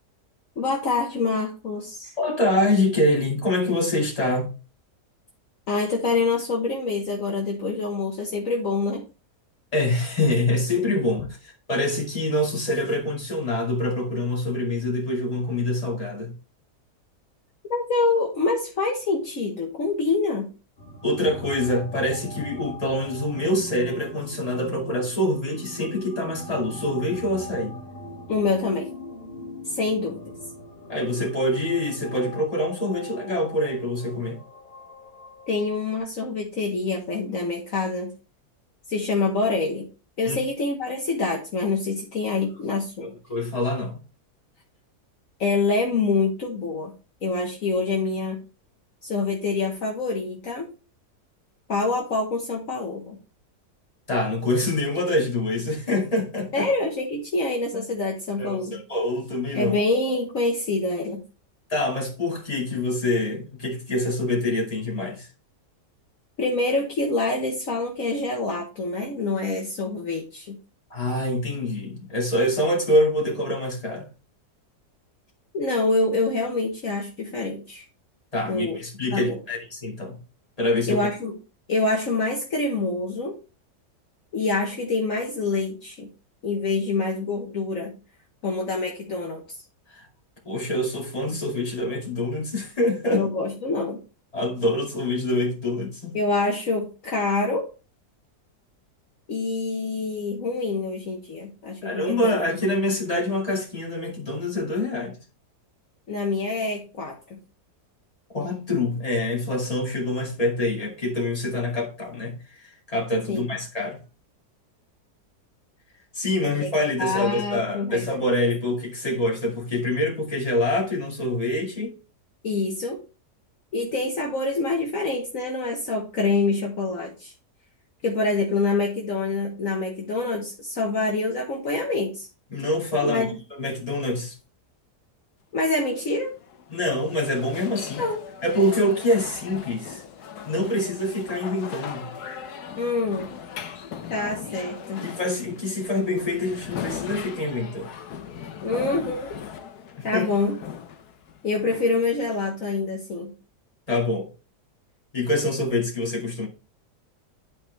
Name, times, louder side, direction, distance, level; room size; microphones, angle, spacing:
voice 1, 0.6-2.1 5.7-9.0 17.6-20.5 28.3-28.9 29.6-30.2 35.5-38.1 38.9-39.9 40.2-43.1 45.4-46.9 47.2-48.4 49.0-50.7 51.7-53.2 56.5-58.8 59.5-61.2 66.4-70.6 75.5-77.8 78.5-78.8 79.1-79.4 80.9-81.3 81.7-83.4 84.3-86.1 86.4-88.0 88.4-89.6 93.1-94.0 96.1-97.7 99.3-102.5 106.1-107.4 113.3-113.4 116.4-116.7 117.0-118.1 122.4-123.0 123.7-127.3 128.0-132.3 133.0-133.3 135.5-136.3 138.0-138.2 142.8-143.3 144.1-145.1 148.6-149.4 150.0-150.6 151.4-153.3, left 3 dB, 55° left, 1.6 m, -26 dB
voice 2, 2.2-4.5 9.7-16.3 21.0-27.7 30.9-34.4 40.3-40.4 43.3-44.0 54.1-56.7 58.4-59.7 61.7-65.3 70.9-74.1 78.3-80.2 80.6-81.1 89.9-90.1 90.4-93.3 94.3-96.2 101.8-105.2 108.3-114.0 116.1-121.9 132.5-134.4 136.7-138.0 138.4-140.0 140.4-142.1 145.0-147.9 150.0-150.3 153.9-154.3 155.1-156.5, left 1 dB, 20° left, 2.5 m, -25 dB
sound 1, 20.8-36.0, left 1 dB, 35° left, 1.4 m, -41 dB
sound 2, 135.8-152.8, left 8 dB, 75° left, 1.4 m, -39 dB
11.5 x 4.4 x 3.3 m
omnidirectional pair, 1.7 m